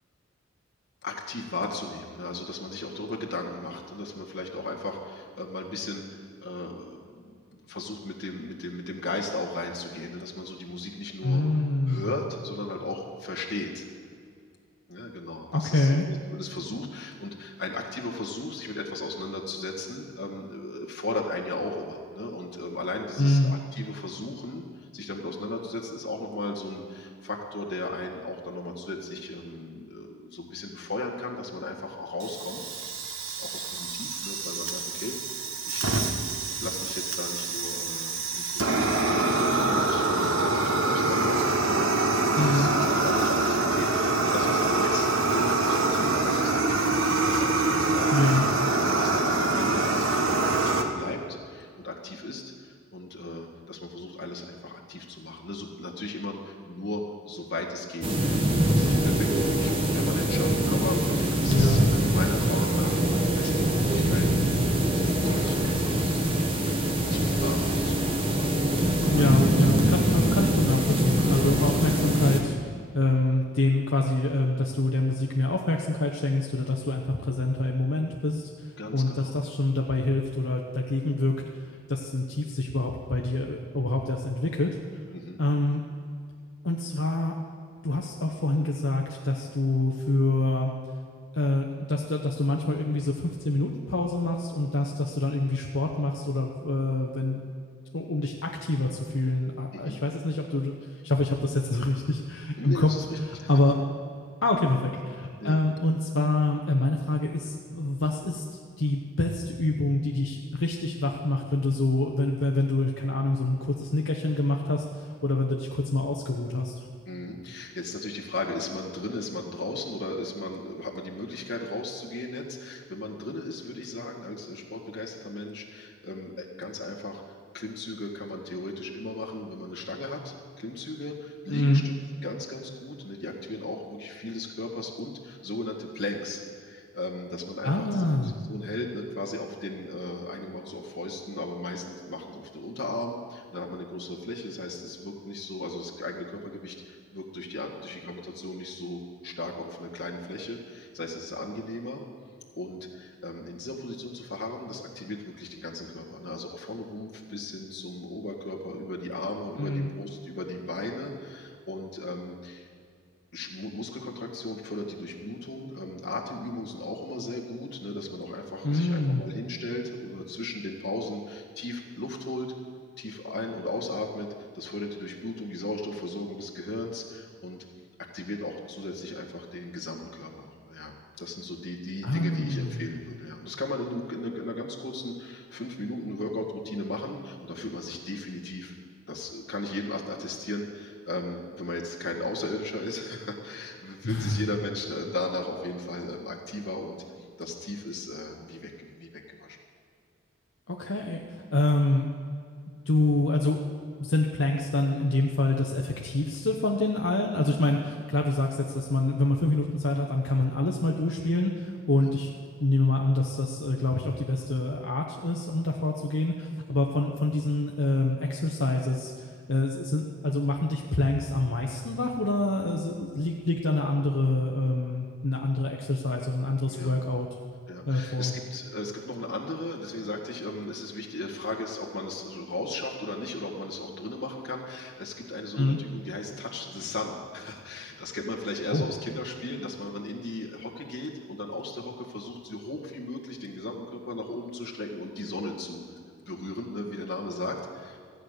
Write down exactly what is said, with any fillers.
Aktiv wahrzunehmen, ne? Also, dass man sich auch darüber Gedanken macht und dass man vielleicht auch einfach, äh, mal 'n bisschen, äh, versucht, mit dem mit dem mit dem Geist auch reinzugehen, ne? Dass man so die Musik nicht nur Hm. hört, sondern halt auch versteht. Ja, genau. Das ist Okay. dass man das versucht und ein aktiver Versuch, sich mit etwas auseinanderzusetzen, ähm, äh, fordert einen ja auch immer, ne? Und, ähm, allein dieses Mhm. aktive Versuchen, sich damit auseinanderzusetzen, ist auch noch mal so 'n Faktor, der einen auch dann noch mal zusätzlich, ähm, äh, so 'n bisschen befeuern kann, dass man einfach auch rauskommt, auch aus diesem Tief, ne, weil man sagt: „Okay, ich, ähm, lasse mich jetzt da nicht nur, äh nicht nur sondern ich, ähm, setze mich damit auseinander und Mhm. fokussiere mich darauf und sage: „Okay, das, was ich jetzt tue, ich fokussiere mich auf das, was ich jetzt tue.“ Und wenn das dann Ja. dass dann einfach jeder Aspekt auch aktiv bleibt und aktiv ist und, äh, dass man versucht, alles einfach aktiv zu machen, ne? So natürlich immer nur, soweit es geht. Man kann es nicht perfekt und nicht permanent schaffen, aber es ist, Ja. äh, meiner Erfahrung nach immer die beste Möglichkeit, äh, sich darauf zu konzentrieren und sich da rauszukommen. Ja, ja, kann kann kann ich gut nachvollziehen. Also, Aufmerksamkeit, ähm, dem quasi, äh dass du der Musik mehr Aufmerksamkeit schenkst oder dass du einfach präsenter im Moment bist Ganz und dass genau. das schon dabei hilft oder dagegen wirkt, dass 'n Tief sich überhaupt bei dir überhaupt erst entwickelt. Mhm. Ähm, und zwar, du hast auch vorhin gesagt, dass du für äh, dass da dass du manchmal irgendwie so fünfzehn Minuten Pause machst und dass dass du dann irgendwie Sport machst oder, äh, wenn u um dich aktiver zu fühlen. A ich Mhm. weiß jetzt nicht, ob du d ich hoffe, ich habe das jetzt so richtig im Ne, das Kopf, ist richtig. aber ah, okay, perfekt. Ja. Ähm, und zwar, äh, meine Frage ist: Was ist die beste Übung, die dich richtig wach macht, wenn du so wenn wenn wenn du, keine Ahnung, so 'n kurzes Nickerchen gemacht hast oder wenn du dich kurz mal ausgeruht hast? Mhm. Jetzt ist natürlich die Frage, ist man drin, ist man draußen oder ist man hat man die Möglichkeit rauszugehen jetzt? Wenn man drinnen ist, würde ich sagen, als, äh, sportbegeisterter Mensch, ähm, äh, ganz einfach, Klimmzüge kann man theoretisch immer machen, wenn man 'ne Stange hat. Klimmzüge, Mhm. Liegestütze ganz, ganz gut, ne? Die aktivieren auch wirklich viel des Körpers und sogenannte Planks, ähm, dass man einfach diese Ah. Position hält, ne, quasi auf den äh, einige machen es so auf Fäusten, aber meistens machen es auf den Unterarmen. Dann hat man 'ne größere Fläche, das heißt, es wirkt nicht so also, das eigene Körpergewicht wirkt durch die a durch die Gravitation nicht so stark auf 'ne kleine Fläche. Das heißt, es ist angenehmer und, ähm, in dieser Position zu verharren, das aktiviert wirklich den ganzen Körper, ne? Also, auch vom Rumpf bis hin zum Oberkörper, über die Arme, über die Mhm. Brust, über die Beine und, ähm, Sch Mu Muskelkontraktion fördert die Durchblutung. Ähm, Atemübungen sind auch immer sehr gut, ne, dass man auch einfach sich einfach mal Hm. hinstellt oder zwischen den Pausen tief Luft holt, tief ein und ausatmet. Das fördert die Durchblutung, die Sauerstoffversorgung des Gehirns und aktiviert auch zusätzlich einfach den gesamten Körper. Ja, das sind so die die Dinge, die ich Ah. empfehlen würde, ja. Das kann man in 'nem in 'ner in 'ner ganz kurzen fünf Minuten Workout-Routine machen und da fühlt man sich definitiv das kann ich jedem at attestieren, ähm, wenn man jetzt kein Außerirdischer ist, fühlt sich jeder Mensch, äh, danach auf jeden Fall, ähm, aktiver und das Tief ist, äh, wie weg wie weggewaschen. Okay. Ähm, du also, sind Planks dann in dem Fall das effektivste von den allen? Also, ich meine, klar, du sagst jetzt, dass man wenn man fünf Minuten Zeit hat, dann kann man alles mal durchspielen und ich nehme mal an, dass das, äh, glaube ich, auch die beste Art ist, um da vorzugehen. Aber von von diesen, ähm, Exercises, äh, s sind also, machen dich Planks am meisten wach oder, äh, s liegt liegt da 'ne andere ähm, 'ne andere Exercise oder 'n anderes Ja, Workout, ja. äh, Es vor? gibt äh, es gibt noch 'ne andere, deswegen sagte ich, ähm, es ist wichtig äh, Frage ist, ob man es so rausschafft oder nicht oder ob man es auch drinnen machen kann. Es gibt eine sogenannte Mhm. Übung, die heißt „Touch the Sun“. Das kennt man vielleicht eher so aus Oh. Kinderspielen, dass man dann in die Hocke geht und dann aus der Hocke versucht, so hoch wie möglich den gesamten Körper nach oben zu strecken und die Sonne zu berühren, ne, wie der Name sagt.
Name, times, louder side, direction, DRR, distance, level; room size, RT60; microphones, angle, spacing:
voice 1, 1.0-11.4 11.9-13.9 14.9-32.6 33.4-41.4 42.3-51.2 51.5-65.8 66.2-66.5 67.1-68.1 71.8-72.0 78.8-79.4 85.1-85.4 99.7-100.0 102.6-103.5 105.4-105.6 117.1-127.2 127.5-131.9 132.2-152.0 152.6-162.7 163.3-172.5 173.0-174.3 174.5-177.6 178.1-180.9 181.2-188.7 189.1-197.0 197.4-199.6 212.0-212.1 226.7-226.9 227.7-245.8 246.3-248.0, left 2 dB, 55° left, -2 dB, 1.9 m, -36 dB
voice 2, 11.2-12.1 15.5-16.1 23.2-23.5 42.3-42.7 48.1-48.5 61.5-61.9 69.1-81.3 81.9-85.0 85.4-85.8 86.6-87.3 87.8-90.7 91.3-97.5 97.9-102.9 103.2-103.8 104.4-108.4 108.8-116.9 131.5-131.8 137.6-138.3 159.6-159.9 168.6-169.2 182.0-182.9 194.0-194.4 200.7-202.0 202.9-203.6 204.0-212.3 212.6-227.3 227.9-228.3 235.6-235.8 238.7-238.8, left 2 dB, 75° left, 1 dB, 0.9 m, -26 dB
Fire, 32.2-50.8, right 2 dB, 90° right, 1.3 m, -25 dB
sound 1, 58.0-72.4, right 1 dB, 25° right, 1.3 m, -24 dB
14.5 x 9.2 x 6.6 m, 2.2 s
head